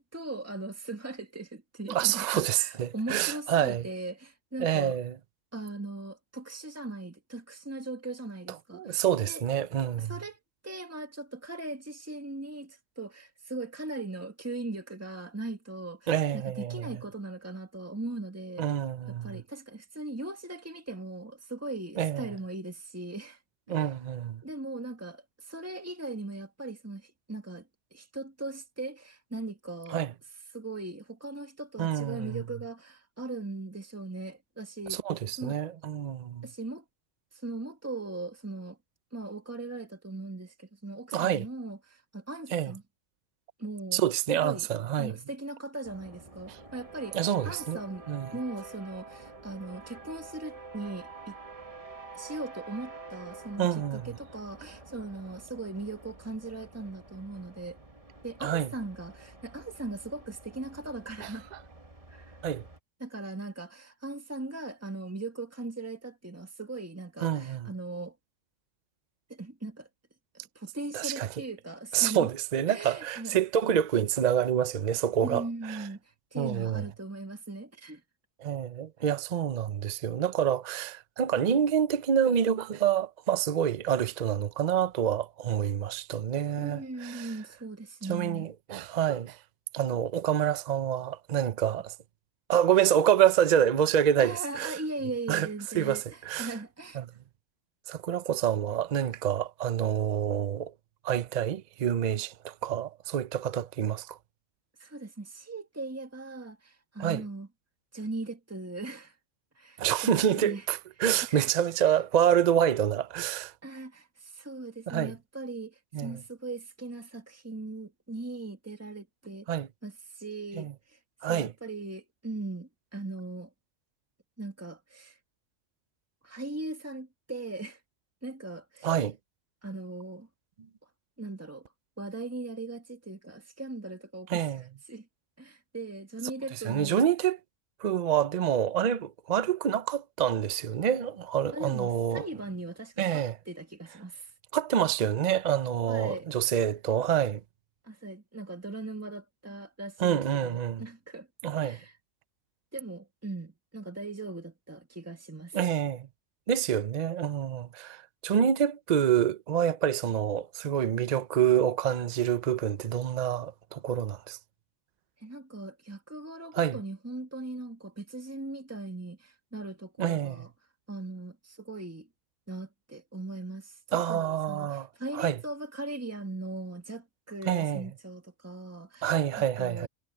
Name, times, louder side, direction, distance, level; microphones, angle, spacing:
voice 1, 0.0-5.0 5.5-9.4 10.0-18.6 19.1-23.4 23.7-23.8 24.4-27.7 27.9-30.0 30.5-35.0 35.4-35.6 36.4-36.8 37.4-38.8 39.1-42.8 43.6-44.0 44.3-44.7 45.0-47.2 47.4-48.0 48.3-51.4 52.1-57.8 58.2-61.5 62.1-62.4 63.0-68.2 69.3-69.9 70.6-72.3 72.7-73.4 75.2-76.0 76.3-78.0 86.6-88.5 94.2-97.0 104.8-107.5 107.9-109.2 109.6-110.7 111.3-111.5 113.6-119.5 119.8-123.5 124.4-125.2 126.2-127.8 128.2-129.0 129.6-130.3 131.2-131.7 132.0-135.1 135.4-137.0 141.5-144.3 145.9-146.3 147.8-151.3 151.6-151.9 152.7-155.6 165.2-170.5 170.9-172.1 172.5-179.9, right 2 dB, 10° right, 1.8 m, -39 dB
voice 2, 1.9-3.8 4.6-5.1 8.7-10.2 16.1-16.9 18.6-19.4 22.0-22.3 23.7-24.4 29.9-30.1 31.8-32.4 35.0-36.5 41.1-41.5 42.5-42.7 43.9-45.2 46.5-46.6 47.1-47.8 48.1-48.3 53.6-54.1 58.4-58.7 61.2-61.6 62.4-62.6 67.2-67.7 70.9-71.3 71.9-75.9 76.4-76.8 78.4-87.3 88.1-89.4 89.7-91.9 92.5-94.8 95.3-95.5 95.7-96.5 96.9-97.0 97.9-100.7 101.0-104.2 107.0-107.2 109.8-113.5 114.9-115.1 115.9-116.2 119.5-119.7 120.6-120.7 121.2-121.5 128.8-129.2 134.3-134.6 136.6-137.4 137.8-142.2 143.0-143.4 144.5-147.4 150.0-150.8 151.4-151.8 155.5-156.1 156.5-164.4 166.5-166.8 170.0-170.4 173.9-174.9 175.1-175.4 177.5-177.8 179.0-179.9, right 9 dB, 45° right, 0.6 m, -27 dB
sound 1, 45.8-62.8, right 3 dB, 30° right, 1.5 m, -48 dB
omnidirectional pair, 1.3 m